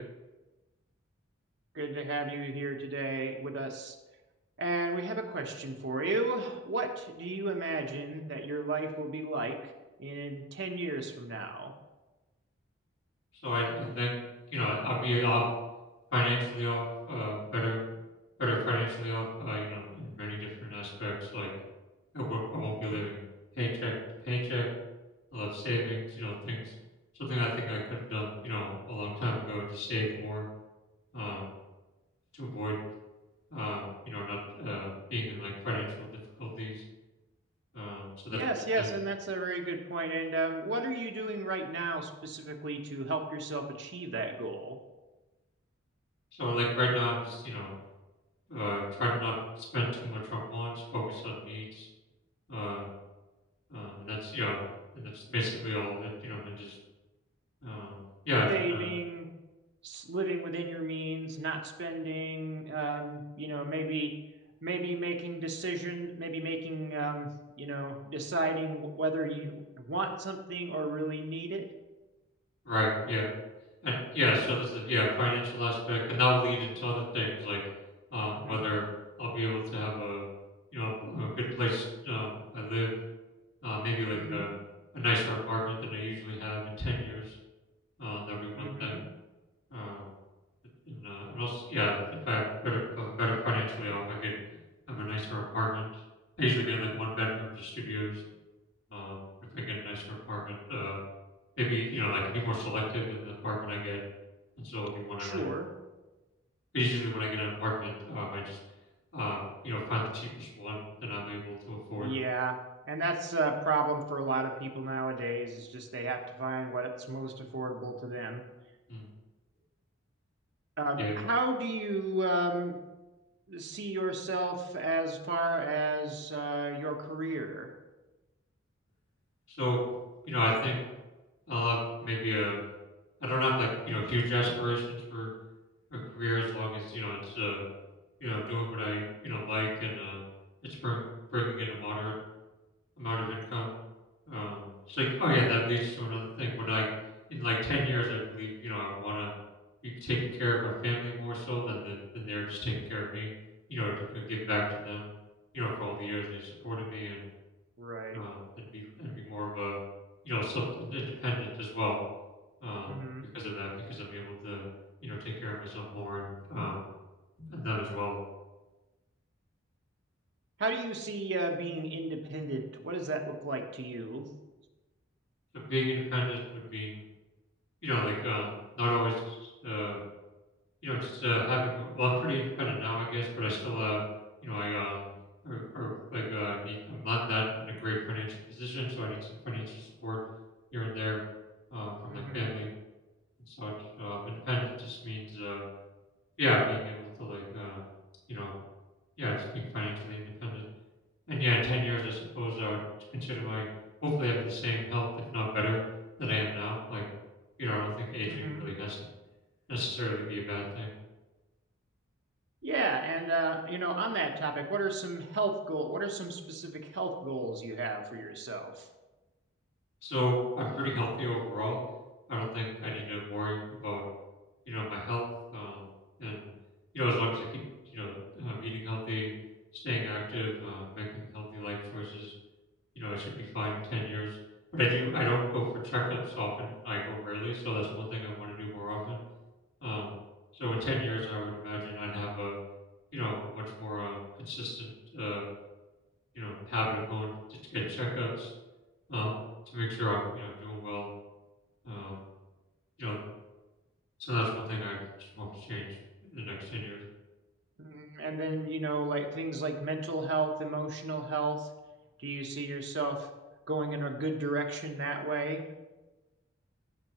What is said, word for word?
Good to have you here today with us. And we have a question for you. What do you imagine that your life will be like in ten years from now? So I, I think you know I'll be off financially off uh, better better financially off uh, you know in many different aspects like I won't, I won't be living paycheck to paycheck. I'll have savings, you know, things something I think I could have done you know a long time ago to save more um, to avoid um, you know not uh, being in like financial difficulties. Um, so that's Yes, yes, and that's a very good point. And um, what are you doing right now specifically to help yourself achieve that goal? so like right now I'm just you know uh, trying to not spend too much on wants, focus on needs. Um, um, and that's you know, and that's basically all of it. You know, and just um, yeah, uh, Saving, s- living within your means, not spending, um, you know, maybe maybe making decision, maybe making, um, you know, deciding wh- whether you want something or really need it. right, yeah, and yeah. So there's the yeah financial aspect, and that will lead into other things like um, Mhm. whether I'll be able to have a you know a good place um, I live, uh, maybe like Mhm. a, a nicer apartment than I usually have in ten years. Uh, that'll be one Mhm. thing. Um, and, uh, and also, yeah, if I have better, if I'm better financially off, I could have a nicer apartment. I usually get like one bedrooms or studios. Um, if I get a nicer apartment, uh, maybe you know, I can be more selective in the apartment I get, and so it'll be one I like. Sure. Usually, when I get an apartment, um, I just um, you know, find the cheapest one that I'm able to afford. Yeah. And that's a problem for a lot of people nowadays. Is just they have to find what's most affordable to them. Mm. Um, Yeah. how do you um, see yourself as far as uh, your career? So you know, I think I'll have maybe a. I don't have like you know huge aspirations for a career as long as you know it's uh you know doing what I you know like and uh it's bring, bringing in a moderate amount of income. Um, it's like oh yeah, that leads to another thing. But like in like ten years, I believe you know I want to be taking care of my family more so than the, than they're just taking care of me. You know to g- give back to them. You know for all the years they supported me and Right. um and be and be more of a you know self independent as well um Hmm. because of that because I'm able to you know take care of myself more and um and them as well. How do you see uh, being independent? What does that look like to you? So being independent would mean, you know, like um not always uh you know just uh, having a- well I'm pretty independent now I guess, but I still uh you know I um or, or like uh need I'm not that in a great financial position, so I need some financial support here and there um from my Hmm. family and such. Um independent just means uh yeah being able to like um you know yeah just being financially independent. And yeah, in ten years, I suppose I would consider my hopefully having the same health, if not better, than I am now. Like, you know, I don't think aging Hmm. really has to necessarily be a bad thing. Yeah, and uh, you know, on that topic, what are some health goal? What are some specific health goals you have for yourself? So I'm pretty healthy overall. I don't think I need to worry about, you know, my health. Um, and, you know, as long as I keep, you know, um, eating healthy, staying active, um, making healthy life choices, you know, I should be fine in ten years. But I do, I don't go for checkups often. I go rarely. So that's one thing I want to do more often. Um, so in ten years, I would imagine I'd have a, you know, a much more um, consistent, uh, you know, habit of going to, to get checkups um, to make sure I'm, you know, doing well. Um, you know, so that's one thing I just hope to change in the next ten years. Mm, and then, you know, like things like mental health, emotional health. Do you see yourself going in a good direction that way?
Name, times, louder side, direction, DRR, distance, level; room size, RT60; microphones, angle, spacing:
voice 1, 1.7-4.0 4.6-9.7 10.0-11.7 38.3-44.8 58.5-59.3 59.8-64.1 64.6-67.3 67.6-71.6 78.4-78.7 84.1-84.5 88.5-89.0 105.2-105.7 112.0-112.6 112.8-118.4 120.8-122.8 123.5-127.7 157.8-158.2 162.9-163.3 170.6-174.2 192.1-192.5 208.3-208.7 212.6-218.9 257.8-261.7 262.2-263.3 263.7-265.6, right 2 dB, 65° right, 4 dB, 1.1 m, -33 dB
voice 2, 13.4-14.1 14.5-15.5 16.1-17.8 18.4-21.5 22.1-23.2 23.5-23.9 24.2-24.6 25.3-26.7 27.2-30.4 31.1-31.5 32.3-32.8 33.5-36.1 36.4-36.8 37.7-38.4 38.8-38.9 46.4-47.7 48.5-51.9 52.5-52.9 53.7-54.6 54.9-56.8 57.6-58.9 72.6-73.3 73.8-77.6 78.1-78.8 79.2-80.2 80.7-82.9 83.6-84.5 84.9-87.4 88.0-89.0 89.7-90.1 90.9-94.4 94.9-96.0 96.4-98.2 98.9-99.3 99.5-101.0 101.6-104.0 104.6-105.4 106.7-108.6 109.1-112.1 118.9-119.1 121.0-121.2 129.5-129.8 130.3-130.8 131.5-132.6 133.2-135.3 135.9-137.6 138.2-140.2 140.6-142.1 143.0-143.8 144.3-146.9 147.3-149.3 149.8-153.3 153.7-155.1 155.5-157.3 158.1-159.8 160.2-162.0 162.6-163.0 163.3-164.7 165.0-166.9 167.5-168.2 175.5-177.0 177.8-180.0 180.8-184.0 184.4-185.1 185.4-190.2 190.7-191.2 191.7-192.7 193.5-195.6 196.4-197.8 198.3-198.5 199.2-200.6 201.3-202.8 203.1-203.7 204.0-205.0 205.3-205.8 206.2-207.1 207.6-209.0 209.7-210.9 220.0-221.8 222.3-224.0 224.7-225.3 225.5-225.9 226.2-226.5 226.9-227.6 227.9-229.3 229.7-232.3 233.0-234.4 234.7-239.2 239.8-240.2 240.5-242.6 243.1-245.4 246.3-247.3 247.7-248.5 249.1-249.3 249.7-251.1 251.8-252.2 253.0-253.2 254.2-256.0 256.3-257.0, left 1 dB, 90° left, -5 dB, 3.6 m, -33 dB
16.0 x 6.0 x 3.1 m, 1.1 s
head